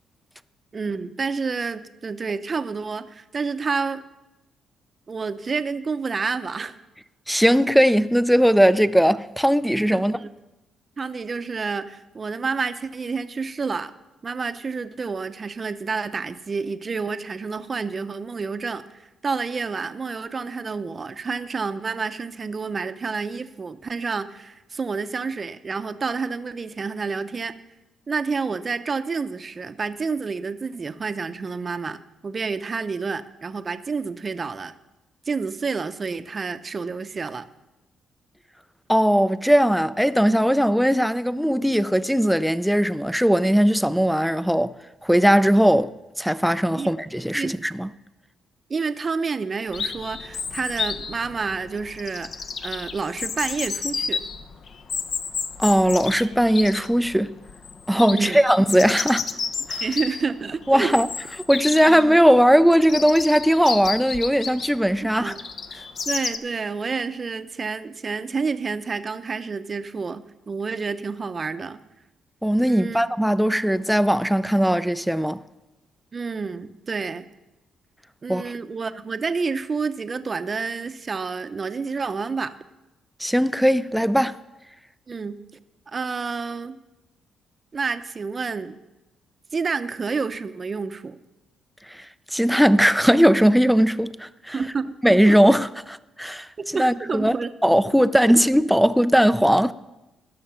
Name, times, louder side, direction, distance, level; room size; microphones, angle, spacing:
voice 1, 0.7-4.0 5.1-6.8 9.9-10.3 11.0-13.9 14.2-27.6 28.1-34.7 35.3-37.5 46.7-46.9 47.3-47.5 48.7-52.3 52.6-54.2 58.1-58.4 59.8-61.0 61.9-62.1 65.1-65.4 66.1-71.8 72.6-73.0 76.1-77.3 78.2-82.5 85.1-85.4 85.9-86.8 87.7-88.7 89.5-91.1 94.5-94.9 95.2-95.4 96.6-97.5, right 4 dB, 35° right, 0.6 m, -29 dB
voice 2, 7.3-10.2 38.9-44.7 45.0-45.9 46.2-47.9 55.6-57.3 57.9-59.3 59.7-59.8 60.7-61.1 61.5-65.4 72.4-75.4 78.3-78.4 83.2-84.4 91.9-92.1 92.3-94.6 95.0-96.5 96.8-97.4 97.6-99.7, equal, ahead, 0.3 m, -19 dB
Chirp tweet, 49.7-66.4, left 5 dB, 55° left, 0.7 m, -32 dB
16.5 x 6.5 x 5.9 m
cardioid pair, 90°, 0 cm